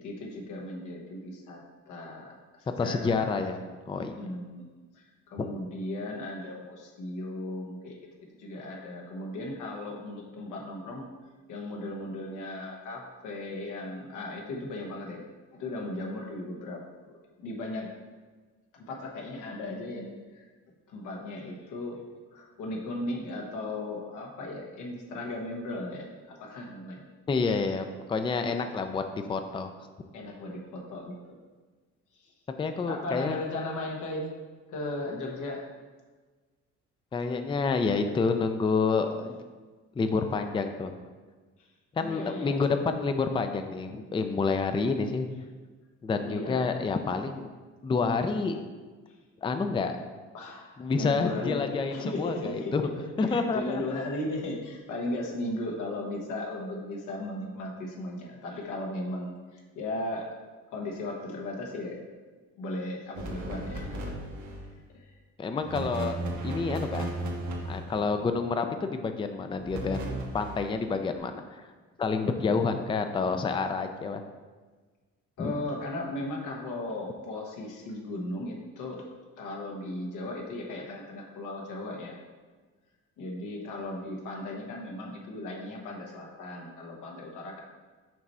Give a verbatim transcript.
itu juga menjadi wisata kata sejarah ya. Oh iya. Hmm. Kemudian ada museum kayak gitu, itu juga ada. Kemudian kalau untuk tempat nongkrong yang model-modelnya kafe yang ah, itu itu banyak banget ya. Itu udah menjamur di beberapa di banyak tempat lah, kayaknya ada aja yang tempatnya itu unik-unik atau apa ya, instagramable ya, apakah namanya. Iya iya, pokoknya enak lah buat difoto. Enak buat difoto gitu. Tapi aku apa kayaknya ada rencana main ke ini ke Jogja? Kayaknya ya itu nunggu libur panjang tuh. Kan ya, minggu ya. depan libur panjang nih, eh, mulai hari ini sih. Dan ya. juga ya paling dua hari anu nggak bisa jelajahin semua kayak itu. Dua hari paling nggak seminggu kalau bisa untuk bisa menikmati semuanya. Tapi kalau memang ya kondisi waktu terbatas ya boleh apa duluan ya. Emang kalau ini anu kan, nah, kalau Gunung Merapi itu di bagian mana dia, dan pantainya di bagian mana? Saling berjauhan kah atau searah aja Pak? Uh, karena memang kalau posisi gunung itu kalau di Jawa itu ya kayak tengah-tengah Pulau Jawa ya. Jadi kalau di pantainya kan memang itu wilayahnya pantai selatan, kalau pantai utara kan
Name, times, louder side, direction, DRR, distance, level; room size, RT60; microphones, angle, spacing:
voice 1, 0.0-3.4 4.0-4.7 4.9-8.0 8.4-11.1 11.5-15.2 15.5-17.9 18.7-20.5 20.9-22.0 22.3-27.1 30.1-31.2 32.1-32.3 32.8-34.3 34.7-35.6 41.6-41.7 41.9-42.8 46.2-46.7 50.3-52.9 53.2-60.3 60.7-62.0 62.6-64.3 64.9-65.2 65.8-65.9 72.2-72.5 75.4-79.0 79.4-82.2 83.2-87.6, left 1 dB, 90° left, 0 dB, 1.2 m, -37 dB
voice 2, 2.7-3.6 3.9-4.1 5.4-5.5 27.3-29.7 32.6-33.4 37.1-39.4 40.0-40.9 42.0-45.3 46.0-47.5 47.8-48.6 49.4-50.0 50.8-52.8 53.2-53.8 65.4-66.2 66.4-67.1 67.7-71.6 72.0-74.2 75.4-75.5, left 4 dB, 15° left, 7 dB, 0.4 m, -28 dB
sound 1, 63.1-64.7 65.6-68.2 69.6-70.8, right 2 dB, 75° right, 1.2 m, -35 dB
5.9 x 3.1 x 5.5 m, 1.4 s
cardioid pair, 90°, 30 cm